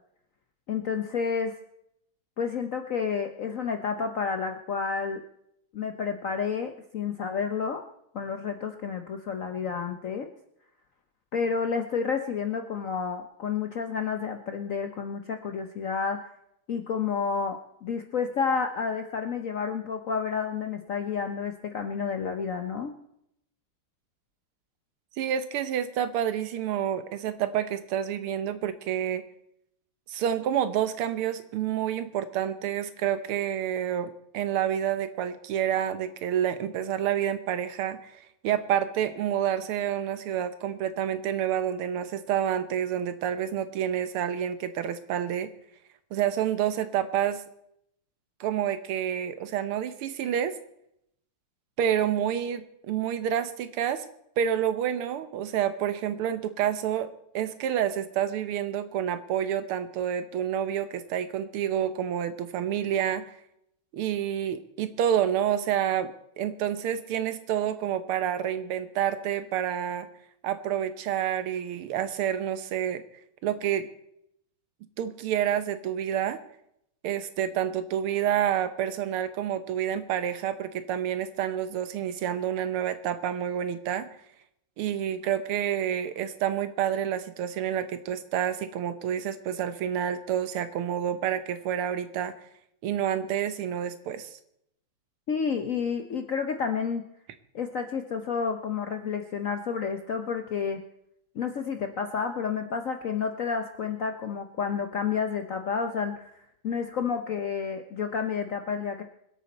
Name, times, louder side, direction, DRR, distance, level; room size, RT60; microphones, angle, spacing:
voice 1, 0.7-1.6 2.4-5.2 5.7-7.8 8.1-10.3 11.3-16.3 16.7-22.9 95.3-97.0 97.5-100.8 101.3-109.0, left 6 dB, 65° left, 6 dB, 0.8 m, -30 dB
voice 2, 25.2-29.2 30.1-45.5 46.1-47.4 48.4-50.5 51.8-54.0 54.4-57.1 57.3-63.2 63.9-70.1 70.4-73.0 73.4-73.9 75.0-76.4 77.0-84.1 84.8-92.3 92.8-94.4, right 10 dB, 90° right, 12 dB, 1.8 m, -28 dB
25.0 x 8.4 x 4.2 m, 0.77 s
omnidirectional pair, 2.3 m